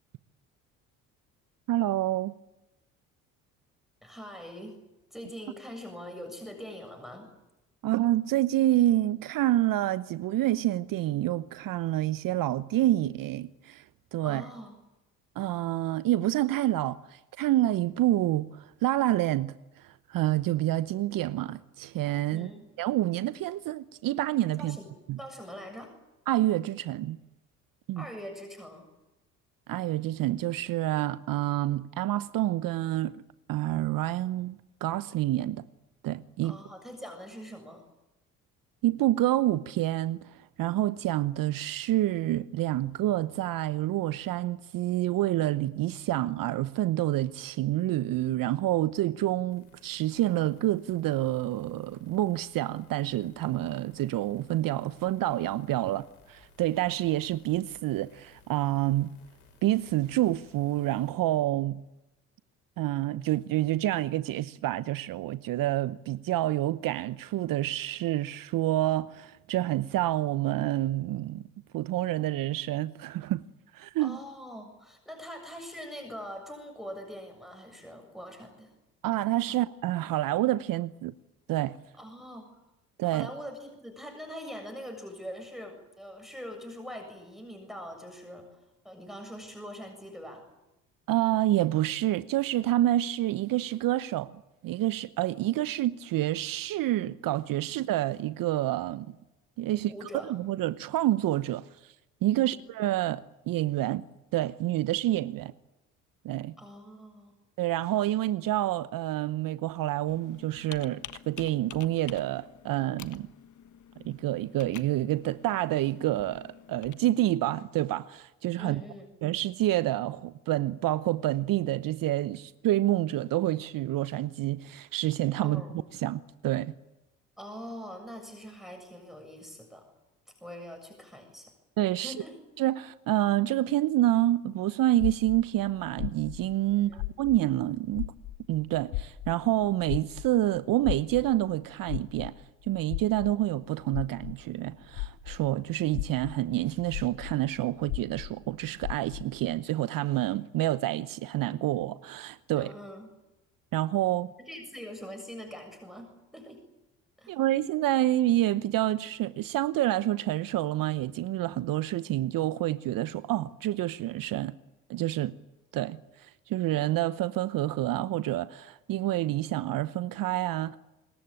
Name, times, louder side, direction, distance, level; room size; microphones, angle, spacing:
voice 1, 1.7-2.3 7.8-13.8 14.1-14.4 15.4-22.5 22.8-24.8 25.1-25.2 26.3-27.2 27.9-28.0 29.7-33.2 33.5-35.7 36.0-36.6 38.8-59.1 59.6-61.8 62.8-71.4 71.7-73.4 73.7-74.2 79.0-81.1 81.5-81.8 83.0-83.3 91.1-99.2 99.6-99.9 100.2-101.9 102.2-104.1 104.3-105.5 106.2-106.5 107.6-113.3 114.0-118.8 119.2-125.6 126.0-126.7 131.8-132.2 132.6-138.1 138.5-142.3 142.6-152.7 153.7-154.3 157.3-164.5 164.9-165.3 165.7-170.8, right 15 dB, 55° right, 0.9 m, -28 dB
voice 2, 4.0-4.8 5.1-7.3 14.2-14.7 22.3-22.7 24.6-24.9 25.2-25.9 28.0-28.9 36.4-37.8 74.0-78.7 79.5-79.6 82.0-82.5 83.0-90.4 99.9-100.3 102.4-102.6 106.6-107.3 118.6-119.1 125.4-125.7 127.4-129.9 130.4-131.5 132.0-132.4 136.7-137.0 152.6-153.1 154.4-156.6 157.2-157.4, equal, ahead, 7.2 m, -43 dB
sound 1, 49.5-61.1, left 4 dB, 85° left, 5.9 m, -61 dB
Computer keyboard, 110.1-117.0, left 10 dB, 45° left, 1.4 m, -49 dB
sound 2, 135.0-137.6 137.9-145.5 145.9-149.4, left 18 dB, 70° left, 1.0 m, -37 dB
26.0 x 21.5 x 8.9 m
hypercardioid pair, 55°, 41 cm